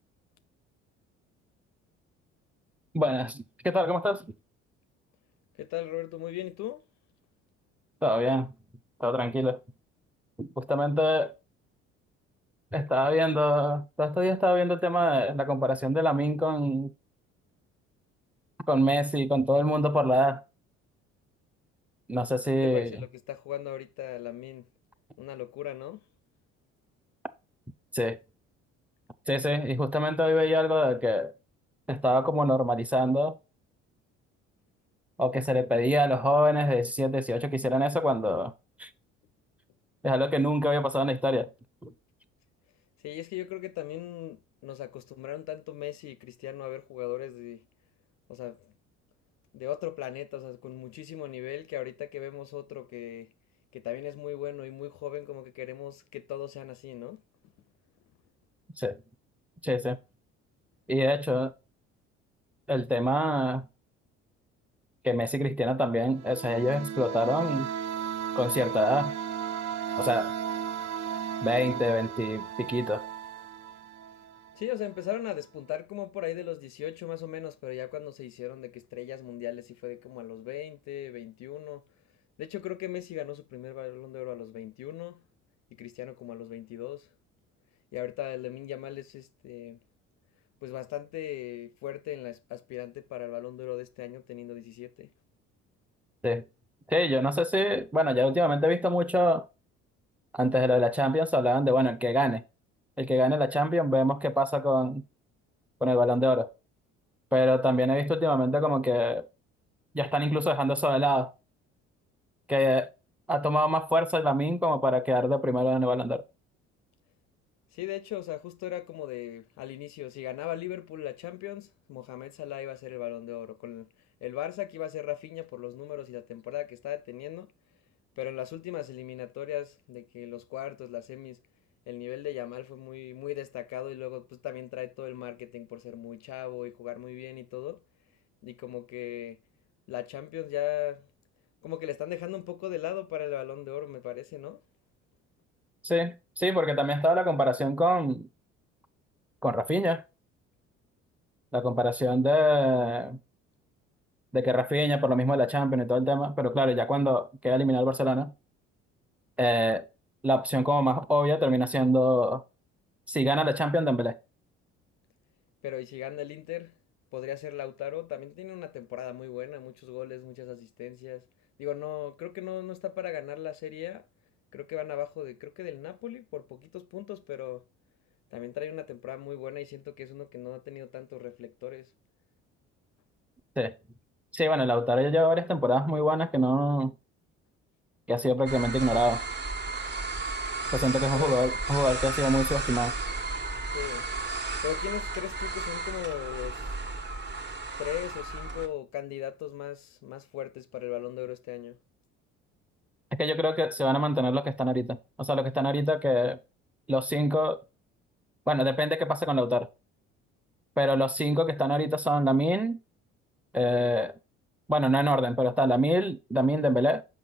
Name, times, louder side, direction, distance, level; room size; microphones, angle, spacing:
voice 1, 2.9-4.2 8.0-8.5 9.0-9.6 10.4-11.3 12.7-16.9 18.7-20.4 22.1-22.9 27.9-28.2 29.3-31.3 31.9-33.4 35.2-38.5 38.8-38.9 40.0-41.5 41.8-41.9 58.8-59.0 59.6-60.0 60.9-61.5 62.7-63.7 65.0-67.7 68.4-69.1 70.0-70.3 71.4-73.0 96.2-96.4 96.9-99.5 100.3-102.4 103.0-105.0 105.8-106.5 107.3-109.3 109.9-111.3 112.5-112.9 113.3-116.2 145.8-148.3 149.4-150.0 151.5-153.2 154.3-158.3 159.4-159.8 160.2-162.4 163.1-164.2 183.6-183.7 184.3-186.9 188.1-189.2 190.7-192.9 203.2-206.4 206.9-207.6 208.5-209.7 210.8-212.8 213.5-214.1 214.7-217.0, equal, 5° right, 0.6 m, -25 dB
voice 2, 5.6-6.8 22.6-24.7 25.2-26.0 43.0-47.6 48.3-48.7 49.5-53.3 53.7-57.2 74.6-81.8 82.4-85.2 85.8-87.1 87.9-89.8 90.6-95.1 117.7-123.9 124.2-127.5 128.2-131.4 131.9-137.8 138.4-139.4 139.9-141.0 141.6-144.6 165.6-166.7 167.1-171.2 171.6-174.0 174.5-177.6 178.3-181.9 191.1-191.4 193.7-194.1 194.6-196.8 197.8-201.8, left 14 dB, 50° left, 0.4 m, -37 dB
sound 1, 66.1-74.7, right 8 dB, 60° right, 0.6 m, -35 dB
sound 2, 188.5-198.7, right 3 dB, 30° right, 1.4 m, -33 dB
6.0 x 5.5 x 4.0 m
hypercardioid pair, 60°, 35 cm